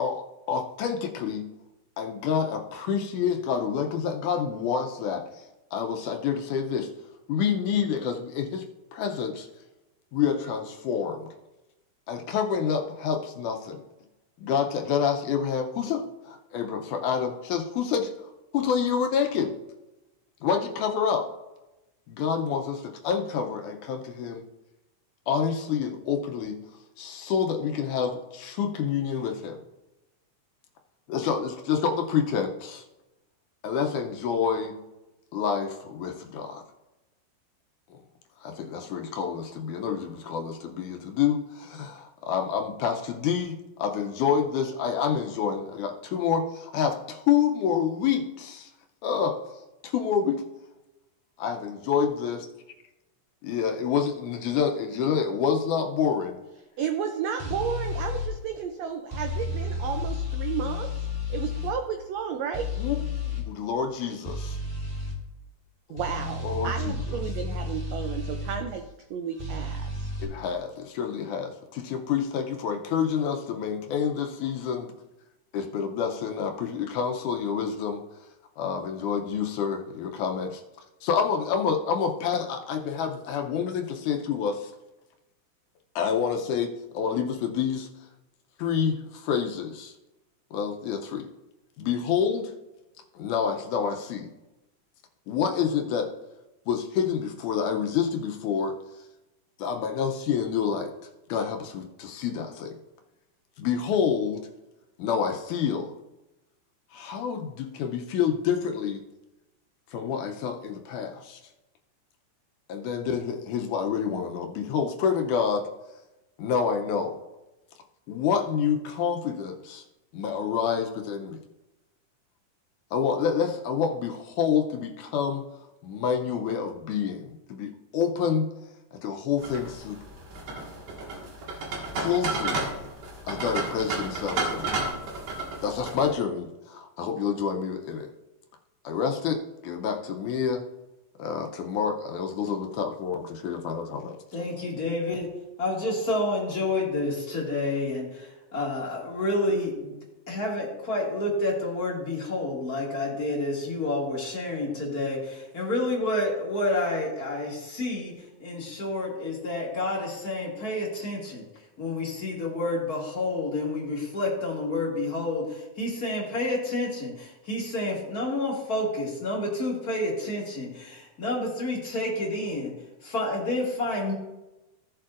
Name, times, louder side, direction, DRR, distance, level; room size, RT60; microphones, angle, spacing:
voice 1, 0.0-1.4 2.0-5.4 5.7-6.9 7.3-8.6 8.9-9.5 10.1-11.3 12.1-13.8 14.4-18.1 18.5-19.5 20.4-21.3 22.1-24.4 25.3-26.6 27.0-29.6 31.1-32.8 33.6-34.8 35.3-36.6 38.4-43.5 43.8-48.7 49.0-49.4 49.8-50.4 51.4-52.4 53.4-56.4 62.7-64.5 65.9-66.0 66.4-67.2 70.2-74.9 75.5-78.0 78.6-80.6 81.0-84.7 86.0-87.9 88.6-89.9 90.5-91.3 91.8-92.5 93.1-94.3 95.3-96.1 96.7-98.7 99.6-100.9 101.3-102.8 103.6-104.5 105.0-105.9 106.9-109.0 109.9-111.4 112.7-115.6 116.4-117.2 118.1-119.8 120.1-121.4 122.9-125.5 125.8-128.5 129.0-130.0 132.0-132.6 133.3-134.7 135.6-138.1 138.8-140.6 141.2-144.2, left 7 dB, 75° left, 4 dB, 2.1 m, -28 dB
voice 2, 56.8-60.9 61.3-62.7 65.9-70.1, right 7 dB, 85° right, 6 dB, 1.5 m, -32 dB
sound 1, 57.4-58.3 59.1-61.7 62.5-63.4 64.2-65.2 66.0-68.6 69.4-70.2, left 3 dB, 10° right, 1.9 m, -32 dB
sound 2, 129.4-136.1, right 3 dB, 65° right, 3.0 m, -32 dB
voice 3, 144.3-145.3 145.6-149.9 150.3-158.1 158.4-161.4 161.8-172.7 173.0-174.1, left 2 dB, 35° left, -4 dB, 2.1 m, -29 dB
16.0 x 7.3 x 2.5 m, 1.0 s
omnidirectional pair, 3.7 m